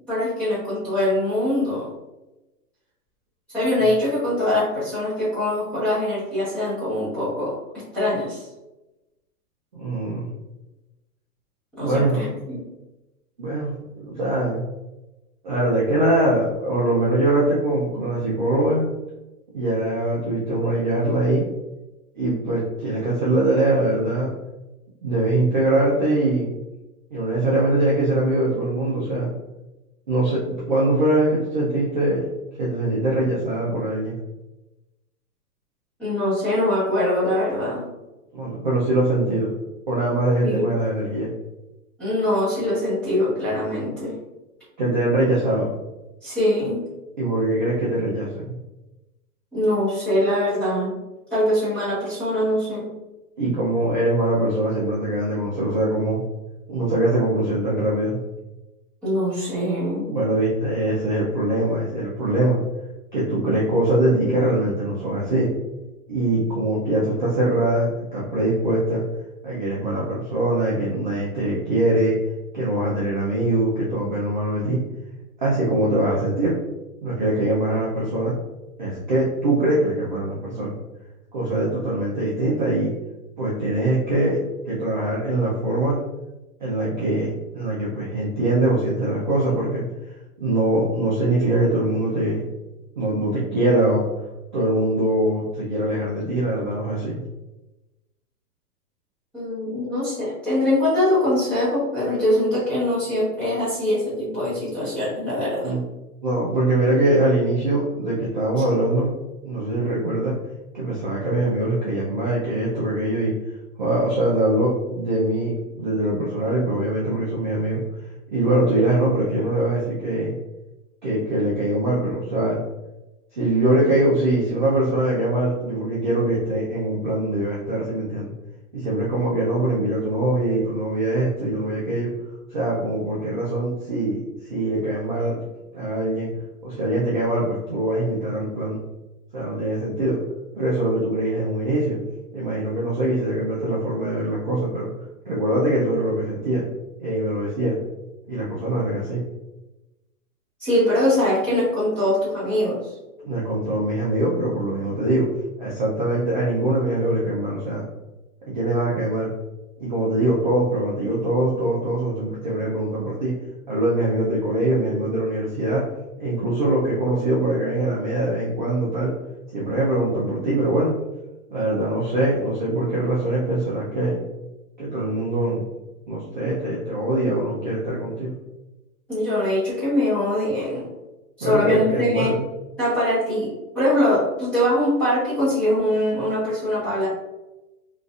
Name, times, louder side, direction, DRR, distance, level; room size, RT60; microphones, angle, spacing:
voice 1, 0.1-1.9 3.5-7.6 7.9-8.5 11.8-12.6 36.0-37.9 40.4-40.7 42.0-44.1 46.2-46.8 49.5-51.0 51.3-52.9 59.0-60.1 99.3-105.7 150.6-152.8 179.1-180.8 181.4-182.4 182.8-187.1, left 1 dB, 5° left, -14 dB, 0.9 m, -22 dB
voice 2, 9.7-10.3 11.8-12.2 13.4-13.7 14.1-14.6 15.4-18.9 19.5-21.4 22.2-24.3 25.0-26.5 27.1-29.3 30.1-32.3 32.6-34.2 38.3-39.5 39.9-41.3 44.8-45.7 47.2-48.5 53.4-56.2 56.7-58.2 60.1-62.6 63.1-65.5 66.1-69.0 69.4-72.2 72.5-74.8 75.4-76.6 77.0-78.4 78.8-80.7 81.3-82.9 83.4-84.4 84.6-86.0 86.6-89.8 90.4-92.5 93.0-94.0 94.5-97.2 105.6-105.8 106.2-109.1 109.4-110.4 110.7-113.3 113.8-117.8 118.3-120.3 121.0-122.6 123.3-128.3 128.7-132.1 132.5-134.2 134.5-135.4 135.7-136.3 136.6-138.8 139.3-140.2 140.5-142.0 142.3-144.9 145.3-146.6 147.0-147.8 148.3-149.2 153.2-155.3 155.6-157.8 158.5-159.3 159.8-163.3 163.7-165.8 166.2-169.1 169.5-171.0 171.5-174.2 174.8-175.7 176.1-178.3 181.4-182.4, right 1 dB, 35° right, -7 dB, 0.4 m, -22 dB
3.9 x 2.5 x 2.4 m, 1.0 s
hypercardioid pair, 170°, 45 cm